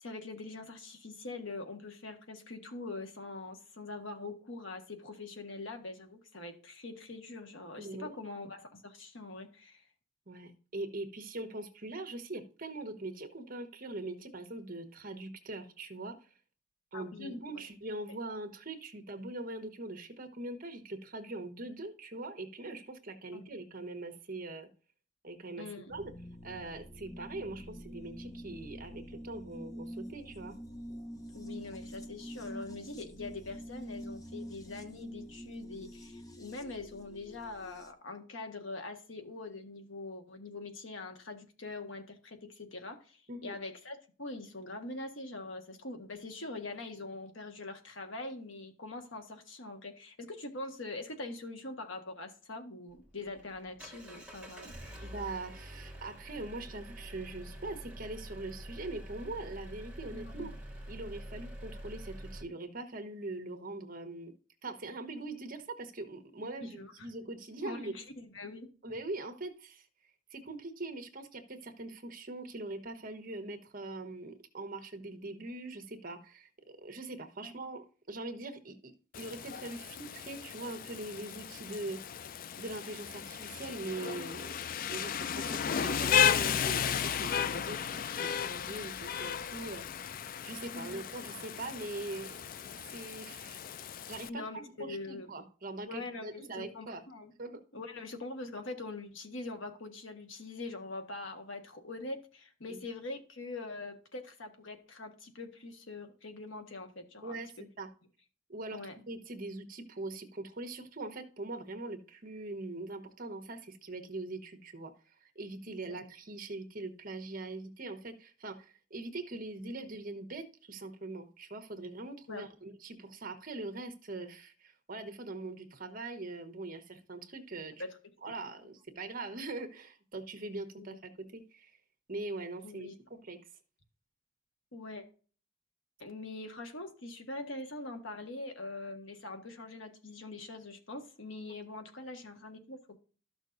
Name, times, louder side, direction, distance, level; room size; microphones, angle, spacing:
voice 1, 0.0-9.8 16.9-17.4 23.3-23.6 25.6-25.9 31.3-55.1 60.1-60.5 66.4-67.1 67.6-68.7 77.4-77.5 90.7-91.0 94.3-95.3 95.9-97.3 97.7-107.6 108.7-109.0 115.7-116.0 119.6-119.7 122.3-122.4 127.8-127.9 130.8-130.9 132.6-132.9 134.7-135.0 136.0-143.0, left 2 dB, 80° left, 1.6 m, -43 dB
voice 2, 7.8-8.2 10.3-16.1 16.9-24.7 25.2-26.1 26.4-30.6 43.3-43.6 55.0-60.5 60.9-64.3 64.6-67.9 68.8-69.8 70.3-82.0 82.6-84.5 84.9-90.1 90.4-92.5 92.9-93.6 94.1-97.0 97.4-97.6 102.7-102.8 107.2-107.9 108.5-108.8 109.1-114.9 115.2-127.7 128.2-131.7 132.1-133.4, right 2 dB, 45° right, 1.2 m, -42 dB
sound 1, 25.9-37.9, equal, 20° left, 0.8 m, -46 dB
Engine, 52.9-62.4, right 1 dB, 5° right, 2.0 m, -46 dB
Rain, 79.1-94.3, left 8 dB, 45° left, 0.4 m, -34 dB
13.0 x 6.3 x 2.6 m
head